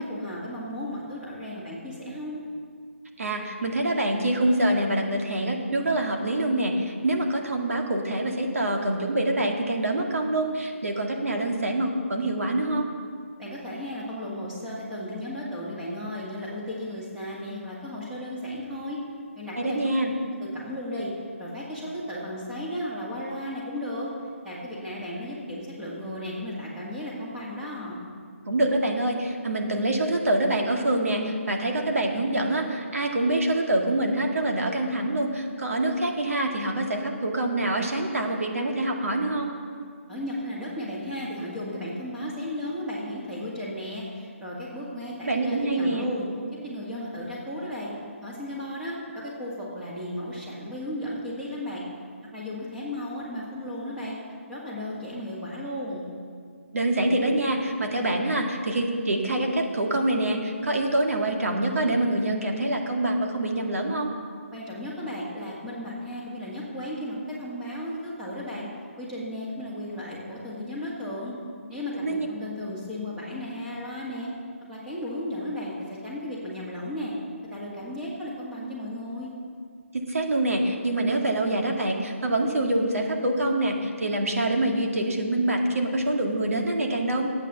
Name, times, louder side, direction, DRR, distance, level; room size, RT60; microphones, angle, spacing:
voice 1, 0.0-2.4 13.4-19.0 19.3-19.9 20.3-21.1 21.4-24.1 24.4-28.0 40.1-46.3 46.6-47.9 48.2-51.8 52.3-54.2 54.5-56.1 64.5-68.7 69.0-71.3 71.7-74.3 74.7-75.7 76.0-77.1 77.5-79.3, left 1 dB, 5° right, -7 dB, 2.1 m, -34 dB
voice 2, 3.2-12.9 19.6-20.1 28.5-39.5 45.3-46.1 56.7-64.1 72.0-72.3 79.9-87.3, right 1 dB, 80° right, 1 dB, 2.1 m, -25 dB
11.0 x 8.5 x 6.9 m, 2.1 s
hypercardioid pair, 165°, 8 cm